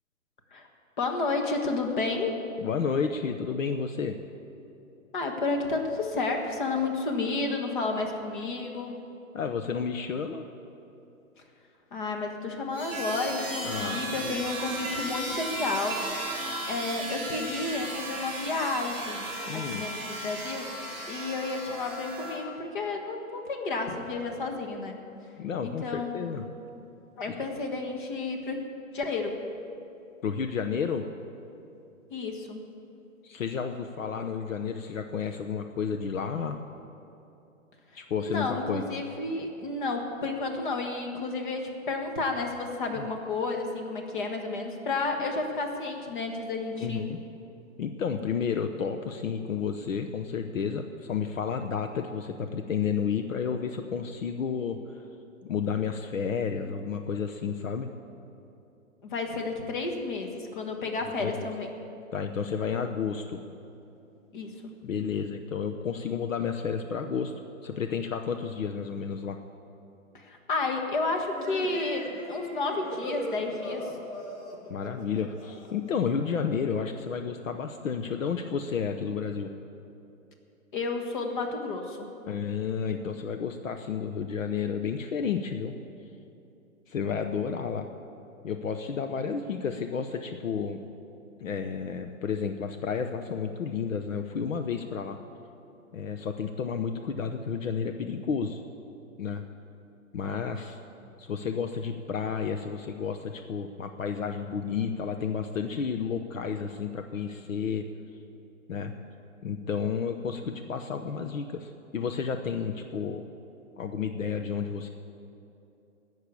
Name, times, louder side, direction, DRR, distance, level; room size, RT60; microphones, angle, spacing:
voice 1, 1.0-2.3 5.1-9.0 11.9-16.0 16.3-16.4 16.7-25.0 25.6-26.4 27.2-28.6 28.9-29.4 32.1-32.6 37.9-47.0 59.0-61.7 64.3-64.7 70.1-73.9 80.7-82.1, left 3 dB, 35° left, 3 dB, 1.6 m, -31 dB
voice 2, 2.6-4.2 9.3-10.4 13.6-14.1 19.5-19.8 25.4-26.5 30.2-31.1 33.2-36.6 37.9-38.8 43.0-43.1 46.8-47.2 47.8-55.0 55.4-57.9 61.2-61.5 62.1-63.4 64.8-67.3 67.6-69.4 74.7-79.5 82.3-85.7 86.9-87.9 88.4-90.8 91.4-95.2 95.9-98.6 99.2-99.4 100.1-100.8 101.2-107.8 108.7-108.9 109.4-113.2 113.8-114.9, left 6 dB, 70° left, 6 dB, 0.9 m, -31 dB
sound 1, 12.7-22.3, right 2 dB, 5° right, 2.8 m, -35 dB
sound 2, 71.3-75.9, left 1 dB, 90° left, 3.7 m, -38 dB
17.0 x 6.7 x 8.4 m, 2.8 s
hypercardioid pair, 165°, 41 cm